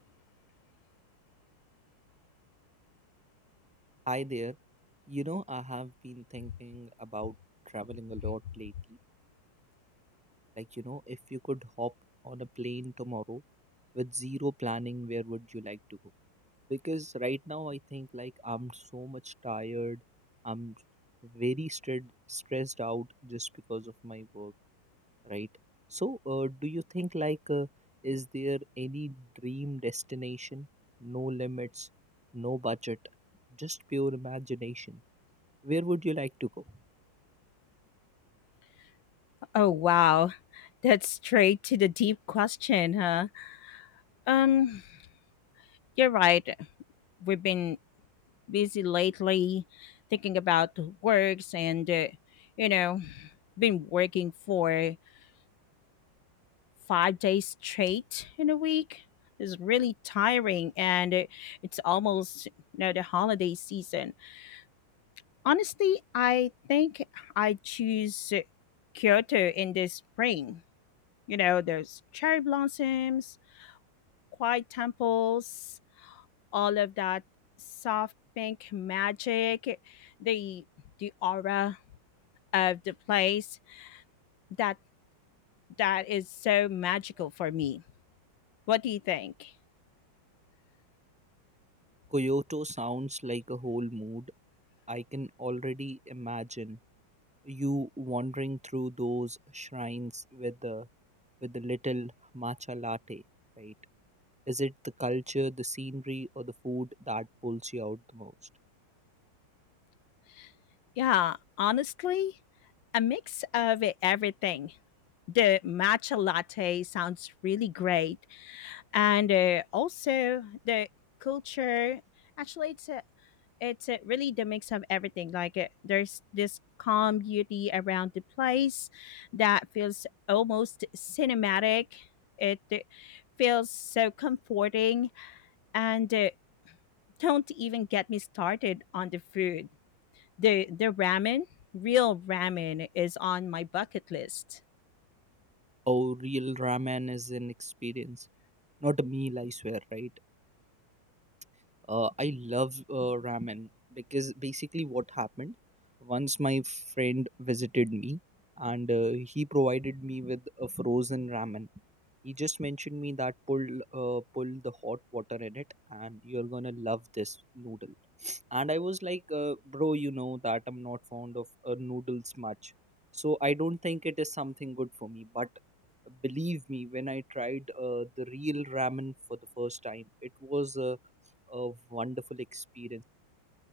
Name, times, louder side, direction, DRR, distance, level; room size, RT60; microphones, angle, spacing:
voice 1, 4.1-4.6 5.1-7.3 7.7-8.7 10.6-11.9 12.2-13.4 13.9-16.0 16.7-20.0 20.4-20.7 21.3-24.5 25.3-25.5 25.9-27.7 28.0-30.7 31.0-31.9 32.3-33.0 33.6-35.0 35.6-36.5 87.2-87.3 92.1-94.3 94.9-96.8 97.4-100.9 101.4-103.2 103.6-103.7 104.5-104.7 105.0-108.3 145.9-148.3 148.8-150.1 151.9-155.5 156.0-158.2 158.6-161.7 162.2-165.6 165.9-167.9 168.2-172.7 173.1-175.5 176.1-181.0 181.5-183.0, right 1 dB, 5° right, 2.0 m, -34 dB
voice 2, 39.5-43.9 44.3-44.8 46.0-46.6 47.2-47.8 48.5-52.1 52.6-53.3 53.6-55.0 56.9-59.0 59.4-62.5 62.8-64.6 65.5-68.4 69.0-70.6 71.3-73.3 74.4-75.4 76.5-77.2 77.8-78.1 78.4-79.8 80.2-80.6 81.0-81.8 82.5-83.5 83.7-84.0 84.6-84.8 85.8-87.8 88.7-89.5 111.0-112.3 112.9-114.7 115.4-120.9 121.2-122.0 122.4-123.0 123.6-126.5 126.8-128.1 128.4-130.7 131.1-132.0 132.4-135.3 135.7-136.3 137.2-139.7 140.4-141.5 141.7-144.4, left 12 dB, 65° left, 1.8 m, -28 dB
open air
omnidirectional pair, 2.2 m